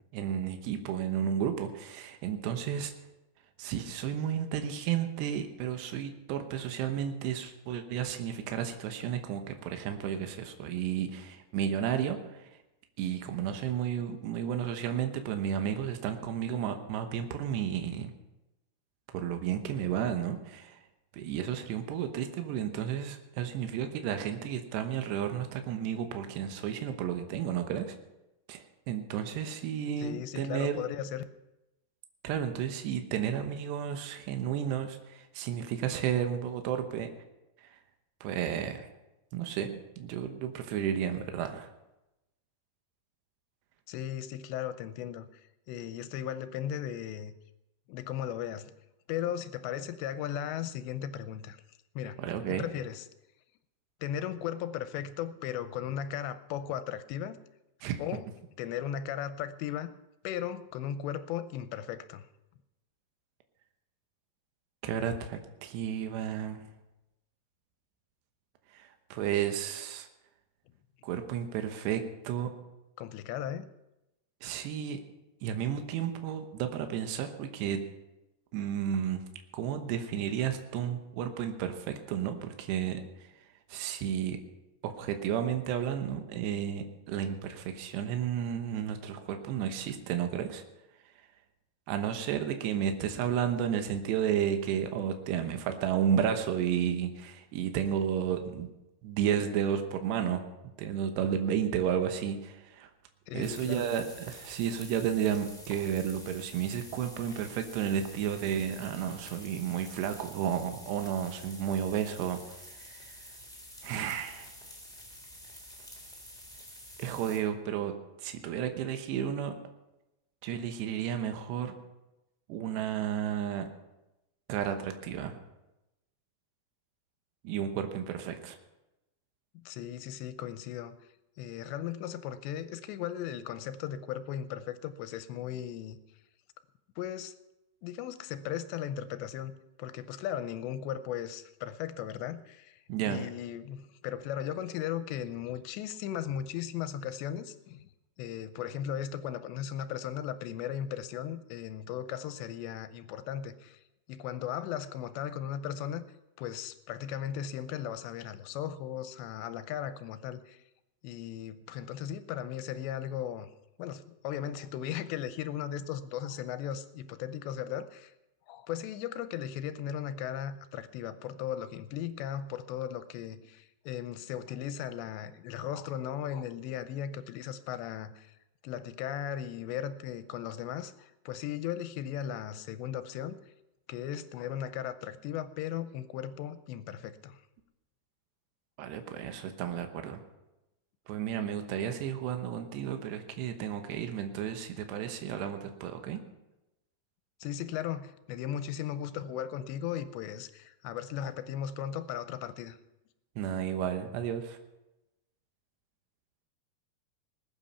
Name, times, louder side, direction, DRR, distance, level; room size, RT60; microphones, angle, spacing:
voice 1, 0.1-2.9 3.6-12.4 13.0-18.1 19.1-20.8 21.2-27.9 28.5-30.8 32.2-37.1 38.2-38.9 39.3-41.7 52.2-52.7 57.8-58.0 64.8-66.7 68.7-70.1 71.0-72.5 74.4-75.0 75.4-77.8 78.5-79.2 79.5-83.0 83.7-84.4 84.8-90.6 91.9-98.7 99.0-100.4 100.8-102.9 103.3-112.4 112.8-113.1 113.8-114.5 117.0-117.9 118.2-119.5 120.4-121.7 122.5-123.7 124.5-125.4 127.4-128.6 142.9-143.3 188.8-190.2 191.1-196.2 203.4-204.6, right 9 dB, 80° right, 6 dB, 3.2 m, -32 dB
voice 2, 30.0-31.2 43.9-45.4 45.7-47.3 47.9-48.7 49.1-51.6 52.0-52.2 52.5-53.1 54.0-57.4 58.0-58.2 58.6-59.9 60.2-62.3 73.0-73.7 103.3-103.9 129.5-131.0 131.4-136.0 137.0-137.3 137.8-139.5 139.8-142.8 143.1-147.9 148.2-153.8 154.1-156.0 156.4-160.6 161.0-163.5 163.8-168.1 168.5-178.3 178.6-183.4 183.9-187.4 197.4-202.8, left 10 dB, 85° left, 12 dB, 2.9 m, -37 dB
sound 1, 103.4-117.4, left 1 dB, ahead, 2.7 m, -49 dB
20.0 x 8.9 x 5.7 m, 0.95 s
omnidirectional pair, 5.0 m